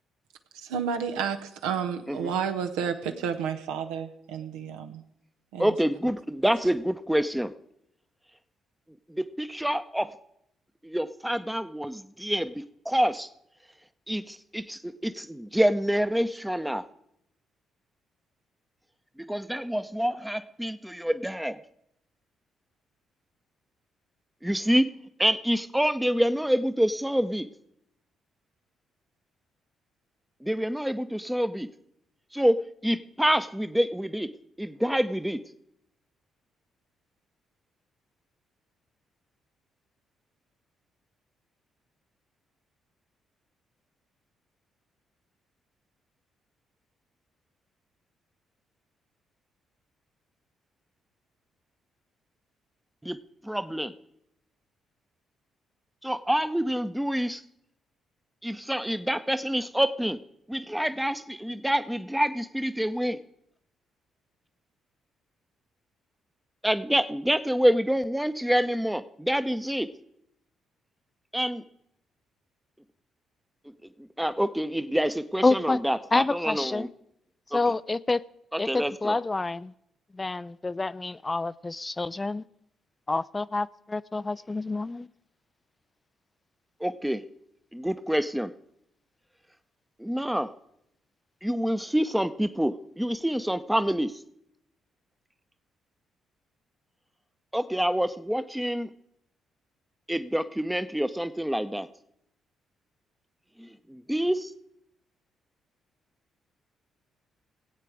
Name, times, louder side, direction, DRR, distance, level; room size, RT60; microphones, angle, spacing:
voice 1, 0.5-5.0 5.5-5.7, right 7 dB, 75° right, 7 dB, 0.9 m, -31 dB
voice 2, 5.6-7.5 9.1-10.1 10.8-13.3 14.1-16.8 19.2-21.6 24.4-24.9 25.2-27.5 30.4-31.7 32.3-34.3 34.6-35.4 53.0-53.9 56.0-57.4 58.4-60.2 60.5-63.2 66.6-69.9 71.3-71.6 74.0-76.9 77.5-77.6 78.5-79.2 86.8-87.2 87.7-88.5 90.0-90.5 91.4-94.2 97.5-98.9 100.1-101.9 103.6-104.5, equal, 5° right, 12 dB, 0.7 m, -27 dB
voice 3, 75.4-75.8 76.1-76.9 77.5-78.2 78.6-79.7 80.1-82.4 83.1-85.1, left 3 dB, 25° left, 17 dB, 0.4 m, -27 dB
18.5 x 8.5 x 4.8 m, 0.77 s
hypercardioid pair, 45°, 0 cm